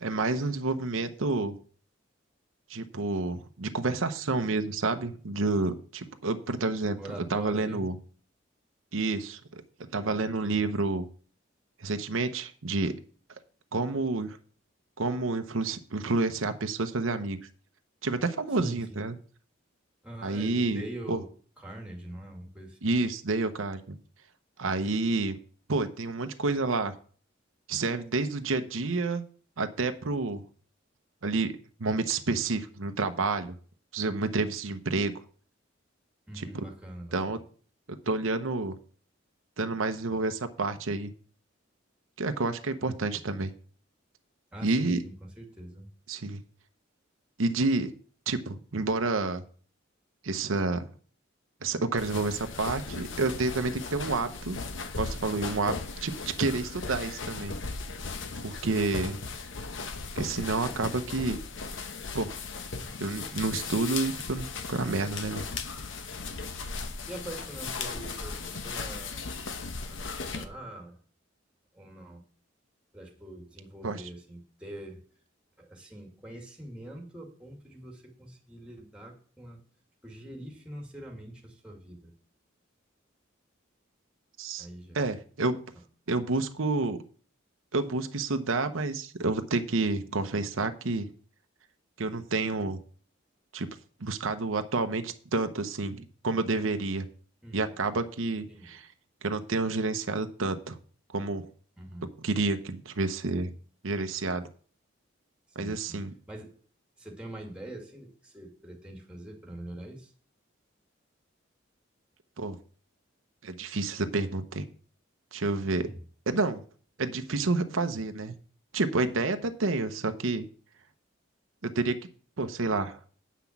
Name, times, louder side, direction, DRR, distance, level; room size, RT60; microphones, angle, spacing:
voice 1, 0.0-1.5 2.7-7.0 7.3-8.0 8.9-9.6 9.9-11.1 11.8-13.0 13.7-14.4 15.0-17.4 18.0-19.2 20.2-20.8 21.1-21.2 22.8-24.0 24.6-25.4 25.7-27.0 27.7-29.2 29.6-30.4 31.2-33.6 33.9-35.1 36.3-36.5 37.1-37.4 37.9-38.8 39.6-41.1 42.2-43.5 44.6-45.0 46.1-46.4 47.4-47.9 48.3-49.4 50.2-50.9 51.6-54.6 55.0-55.8 56.0-57.5 58.4-59.2 60.2-61.4 62.1-62.3 63.0-65.4 73.8-74.0 84.4-84.7 84.9-85.6 86.1-87.0 87.7-91.1 92.0-92.8 93.5-93.7 94.0-97.1 97.5-98.9 99.2-100.8 101.1-101.5 102.2-103.5 103.8-104.5 105.6-106.1 112.4-112.6 113.4-114.7 115.3-115.9 116.3-116.6 117.0-118.3 118.7-120.4 121.6-121.9 122.4-123.0, right 3 dB, 85° right, 8 dB, 0.9 m, -29 dB
voice 2, 7.0-7.9 18.6-19.0 20.0-21.3 21.6-22.9 36.3-37.4 44.5-45.9 58.6-59.1 66.4-66.5 67.1-69.2 69.9-71.0 71.7-72.2 72.9-75.0 75.6-79.6 80.0-82.1 84.6-85.1 97.4-97.6 98.5-98.8 101.8-102.0 105.6-106.0 106.3-106.6 107.0-110.1 115.8-115.9, right 1 dB, 5° right, 1 dB, 2.1 m, -43 dB
sound 1, 52.0-70.4, left 4 dB, 70° left, 1.0 m, -37 dB
8.3 x 6.0 x 7.2 m, 0.44 s
head